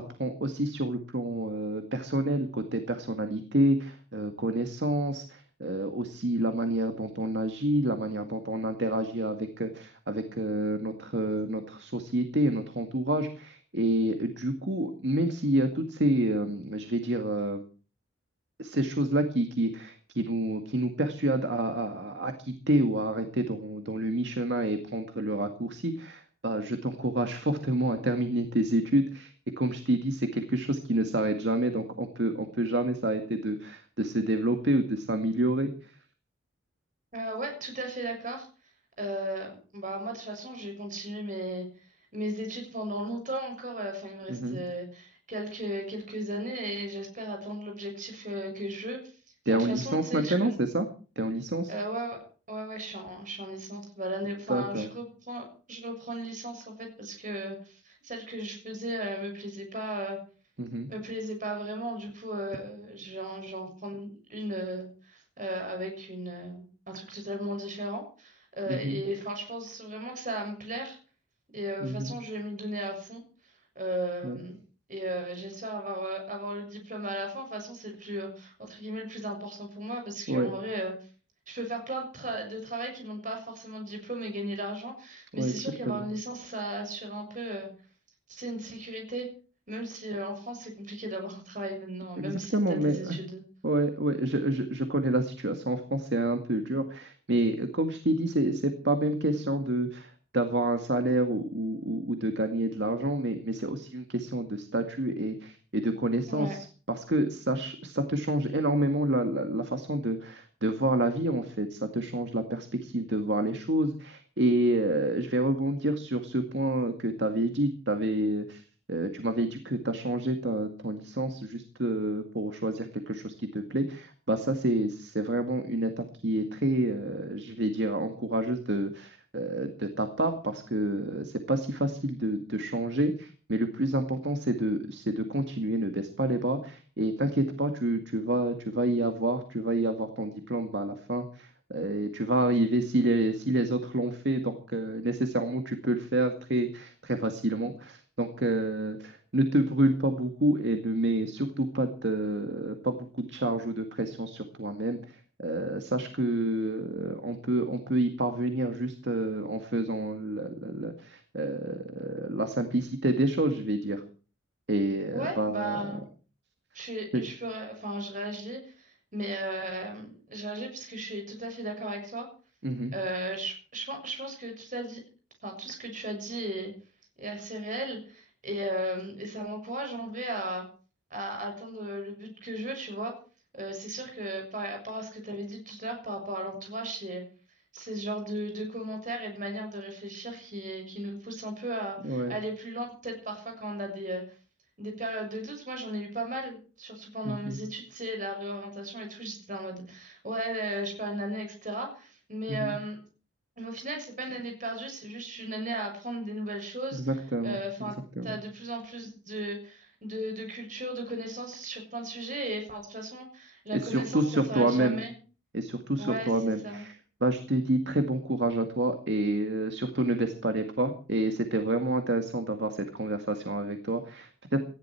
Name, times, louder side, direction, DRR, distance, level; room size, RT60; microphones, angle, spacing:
voice 1, 0.0-17.6 18.6-35.7 44.3-44.6 49.5-50.9 51.2-51.7 54.5-54.9 60.6-60.9 68.7-69.0 71.8-72.1 74.2-74.4 80.3-80.5 85.4-85.5 85.9-86.1 92.2-93.2 93.6-118.6 118.9-155.0 155.4-164.0 164.7-165.8 167.1-167.2 172.6-172.9 192.0-192.3 197.2-197.6 202.5-202.7 206.9-207.6 208.2-208.4 213.7-215.0 215.5-216.9 217.2-224.6, right 1 dB, 65° right, 7 dB, 2.2 m, -28 dB
voice 2, 37.1-38.5 39.0-41.7 42.1-49.0 49.5-50.6 51.7-52.2 52.5-60.2 60.9-71.0 71.5-73.2 73.7-74.6 74.9-80.9 81.5-87.7 88.3-89.3 89.7-93.4 106.3-106.6 165.1-166.0 166.7-172.3 172.9-175.0 175.4-176.7 177.2-180.6 181.1-183.1 183.6-187.2 187.7-194.2 194.8-203.0 203.6-207.2 207.4-208.0 208.2-215.1 216.0-216.3 216.6-216.8, right 1 dB, 45° right, 4 dB, 6.8 m, -36 dB
19.0 x 15.0 x 4.6 m, 0.38 s
head